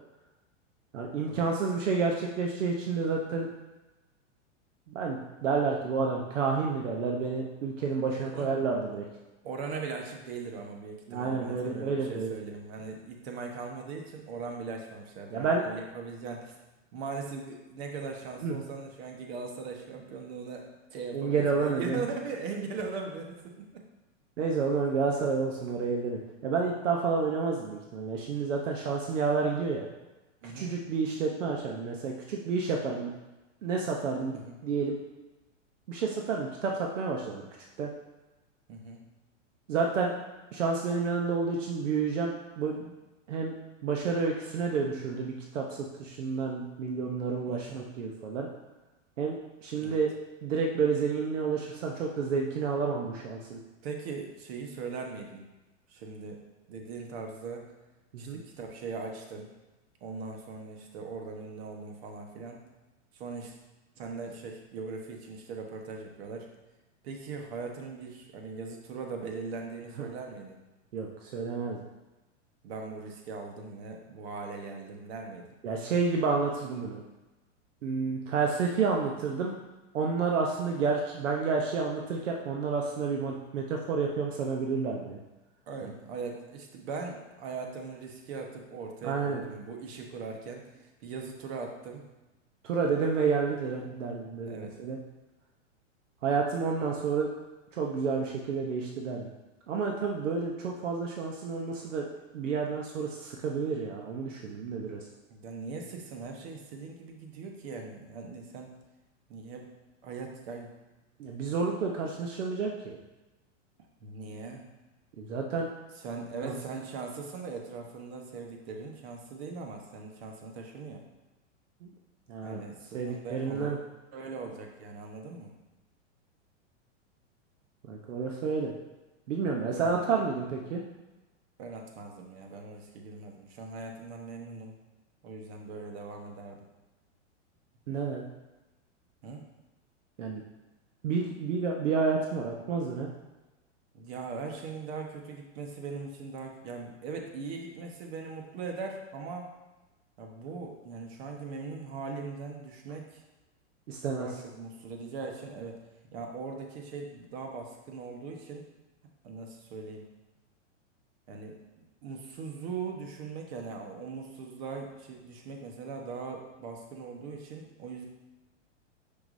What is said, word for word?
Yani imkansız bir şey gerçekleşeceği için de zaten ben derler ki bu adam kahin mi derler, beni ülkenin başına koyarlardı belki. Oranı bile açık değildir ama büyük ihtimalle. Aynen öyle, öyle bir şey söyleyeyim. Yani ihtimal kalmadığı için oran bile açmamışlar. Ya ben yapabileceğin maalesef ne kadar şanslı olsan da şu anki Galatasaray şampiyonluğuna şey yapabilirsin. Engel alamıyorsun. Engel alamıyorsun. Neyse o zaman Galatasaray olsun, oraya gidelim. Ya ben iddia falan oynamazdım büyük ihtimalle. Ya şimdi zaten şansım yaver gidiyor ya. Küçücük bir işletme açardım. Mesela küçük bir iş yapardım. Ne satardım diyelim. Bir şey satardım. Kitap satmaya başladım küçükten. Hı hı. Zaten şans benim yanımda olduğu için büyüyeceğim. Bu hem başarı öyküsüne dönüşürdü. Bir kitap satışından milyonlara ulaşmak gibi falan. Hem şimdi direkt böyle zenginliğe ulaşırsam çok da zevkini alamam bu şansın. Peki şeyi söyler miydin? Şimdi dediğin tarzda işte hı. kitap şeyi açtın. Ondan sonra işte oradan ünlü oldum falan filan. Sonra işte senden şey biyografi için işte röportaj yapıyorlar. Peki hayatının bir hani yazı tura da belirlendiğini söyler miydin? Yok, söylemezdim. Ben bu riski aldım ve bu hale geldim der miydin? Ya şey gibi anlatırdım bunu. Hmm, felsefi anlatırdım. Onlar aslında ger- ben gerçeği anlatırken onlar aslında bir metafor yapıyorum sanabilirlerdi. Evet, hayat, işte ben hayatımın riski atıp ortaya koydum bu işi kurarken. Bir yazı tura attım. Tura dedim ve geldi derdim böyle evet. Mesela. Hayatım ondan sonra çok güzel bir şekilde değişti derdim. Ama tabii böyle çok fazla şansın olması da bir yerden sonra sıkabilir ya. Onu düşündüm de biraz. Ya niye sıksın? Her şey istediğin gibi gidiyor ki yani. Yani sen niye hayat kay... Ya bir zorlukla karşılaşamayacak ki. Niye? Zaten sen evet sen şanslısın da etrafında sevdiklerin şanslı değil ama senin şansını taşımıyor. Yani, yani sevdiklerinden öyle olacak yani, anladın mı? Bak orası öyle. Bilmiyorum ya, sen atar mıydın peki? Ben atmazdım ya, ben o riske girmezdim. Şu an hayatımdan memnunum. O yüzden böyle devam ederdim. Neden? Hı? Yani bir, bir, bir hayatım var, atmazdın ha? Ya her şeyin daha kötü gitmesi benim için daha... Yani evet iyi gitmesi beni mutlu eder ama ya bu yani şu anki memnun halimden düşmek istemez. Çok mutsuz edeceği için evet. Ya yani oradaki şey daha baskın olduğu için nasıl söyleyeyim? Yani mutsuzluğu düşünmek yani o mutsuzluğa düşmek mesela daha baskın olduğu için o yüzden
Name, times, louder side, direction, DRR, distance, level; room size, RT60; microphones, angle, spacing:
voice 1, 0.9-3.5 4.9-9.1 11.1-12.4 15.3-15.6 18.4-18.6 21.1-22.0 24.4-29.9 30.4-33.1 33.6-34.4 34.6-35.0 35.9-37.5 37.8-37.9 39.7-40.1 40.5-42.9 43.3-43.5 43.8-48.5 49.2-49.4 49.6-50.1 50.4-53.6 58.1-58.4 70.0-70.1 70.9-71.8 75.6-77.0 77.8-79.5 79.9-85.2 85.8-85.9 89.0-89.4 92.6-95.0 96.2-97.3 97.7-99.3 99.7-102.1 102.3-105.0 111.2-113.0 115.2-115.7 116.4-116.5 121.8-121.9 122.3-122.6 122.9-123.8 127.9-128.7 129.3-130.8 137.9-138.2 140.2-140.4 141.0-143.1 153.9-154.3, right 5 dB, 75° right, 0 dB, 0.9 m, -30 dB
voice 2, 8.2-8.5 9.4-16.6 16.9-23.9 30.4-30.7 34.3-34.6 38.7-39.0 47.5-47.8 49.8-50.0 53.8-55.5 55.9-56.4 56.7-57.7 58.1-59.5 60.0-62.6 63.1-63.6 64.0-66.5 67.0-70.6 72.6-75.5 85.7-90.7 91.0-92.0 94.5-94.8 105.3-108.7 109.3-109.7 110.0-110.7 114.0-114.6 116.0-121.0 122.4-123.7 124.1-125.5 129.8-130.0 131.6-134.7 135.2-136.6 139.2-139.4 143.9-149.5 150.2-153.2 154.2-155.8 156.1-158.6 159.2-160.1 161.3-168.1, right 4 dB, 55° right, 2 dB, 1.2 m, -40 dB
6.0 x 6.0 x 2.6 m, 1.1 s
hypercardioid pair, 130°, 37 cm